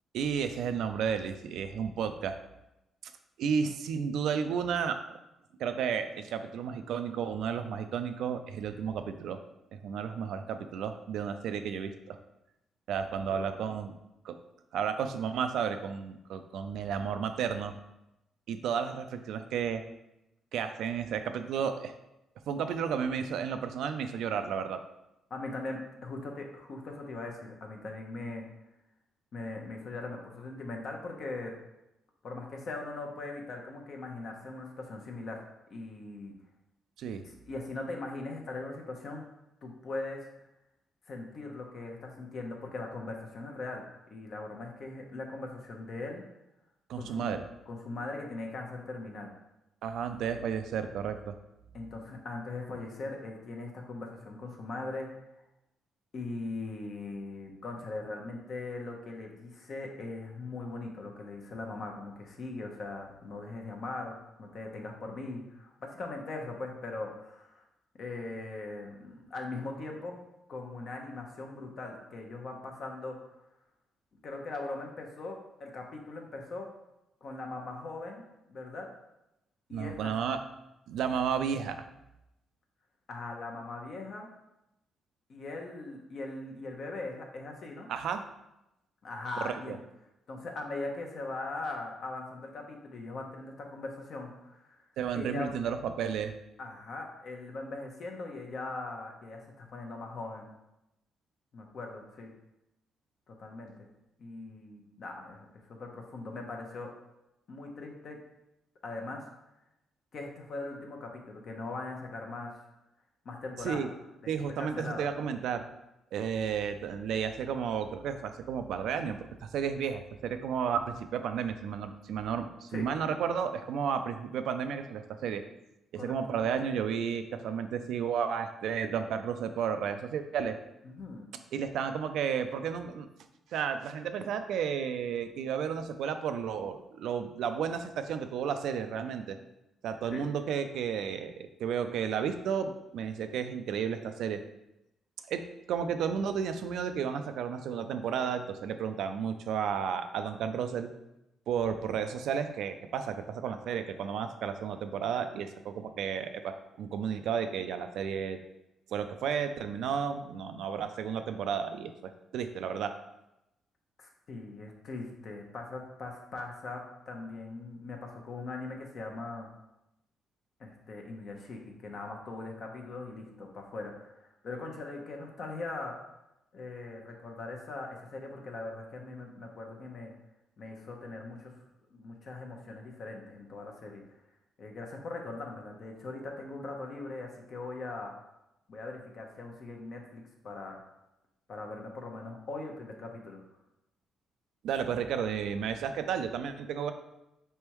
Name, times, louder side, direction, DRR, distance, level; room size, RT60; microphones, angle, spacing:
voice 1, 0.1-2.4 3.4-5.0 5.6-9.4 9.8-12.2 12.9-13.9 14.2-14.4 14.7-17.7 18.5-19.8 20.5-21.9 22.5-24.8 37.0-37.2 46.9-47.4 49.8-51.4 79.7-80.4 80.9-81.9 87.9-88.2 89.4-89.8 95.0-96.3 113.6-113.9 114.3-115.6 116.1-119.3 119.5-125.4 125.9-130.6 131.5-133.1 133.5-139.4 139.8-144.4 145.3-150.9 151.5-158.4 158.9-162.9 194.6-196.9, right 7 dB, 80° right, 8 dB, 0.3 m, -32 dB
voice 2, 25.3-28.4 29.3-31.6 32.2-35.4 35.7-36.3 37.2-39.3 39.6-40.3 41.1-43.8 44.1-46.2 46.9-47.3 47.7-49.3 50.3-50.4 51.7-55.1 56.1-67.6 68.0-70.2 70.5-73.2 74.2-76.7 77.2-78.2 78.5-78.9 79.7-80.1 83.1-84.3 85.3-87.9 89.0-89.8 90.3-94.8 95.1-95.5 96.6-100.5 101.5-102.3 103.3-103.9 104.2-106.9 107.5-108.2 108.8-109.2 110.1-112.6 113.2-113.8 114.6-115.1 122.7-122.9 125.9-126.1 130.8-131.3 140.1-140.3 164.0-169.5 170.6-175.9 176.5-180.1 180.6-181.5 181.9-184.0 184.6-188.1 188.7-190.8 191.5-193.4, left 3 dB, 55° left, 1 dB, 0.8 m, -40 dB
4.4 x 3.4 x 3.0 m, 0.89 s
cardioid pair, 90°, 0 cm